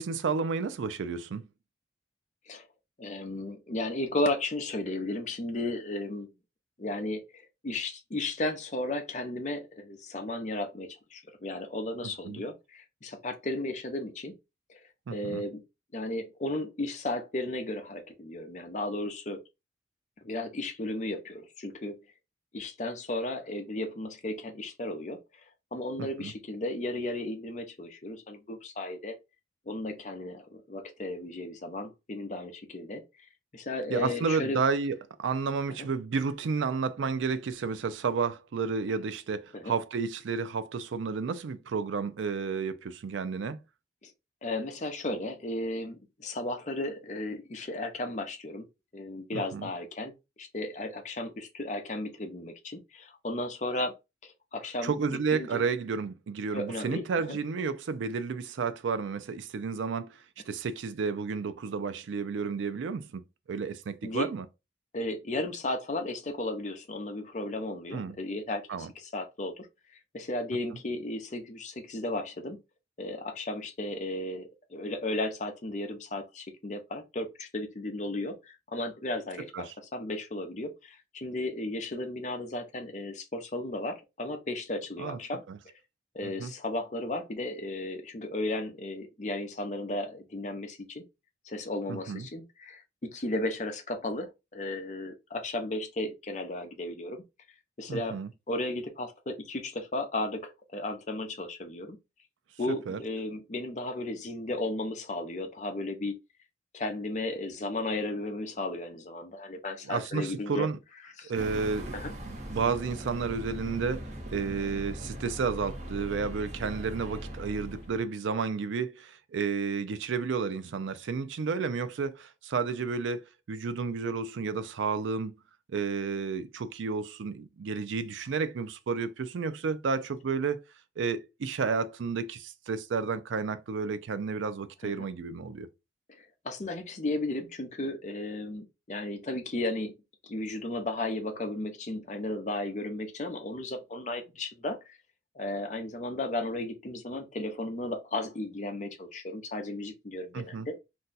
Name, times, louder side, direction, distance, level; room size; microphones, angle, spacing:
voice 1, 0.0-1.4 12.3-12.4 15.1-15.4 26.0-26.3 33.9-43.6 49.3-49.7 54.8-60.2 60.5-63.2 63.5-64.4 67.9-68.2 68.7-68.9 79.5-79.7 85.0-85.2 85.5-85.6 86.2-86.5 91.9-92.3 97.9-98.3 102.9-103.0 109.9-110.8 111.2-112.0 112.2-123.2 123.5-125.3 125.7-130.6 131.0-135.7 150.3-150.7, right 5 dB, 85° right, 0.4 m, -31 dB
voice 2, 3.0-6.3 6.8-14.3 14.7-14.8 15.1-15.6 15.9-19.4 20.2-22.0 22.5-25.2 25.7-29.2 29.7-33.0 33.5-34.6 35.8-35.9 39.5-39.7 44.0-44.1 44.4-48.6 48.9-50.1 50.4-53.9 54.2-55.6 56.5-57.4 64.0-64.3 64.9-69.7 70.1-72.6 73.0-85.4 86.1-91.0 91.4-97.2 97.8-98.2 98.5-102.0 102.6-106.1 106.7-110.7 111.2-111.3 111.9-112.1 134.8-135.1 136.1-139.9 140.2-144.9 145.3-150.7, left 2 dB, 40° left, 0.6 m, -34 dB
sound 1, 111.3-118.0, equal, 40° right, 0.7 m, -40 dB
2.6 x 2.2 x 3.9 m
head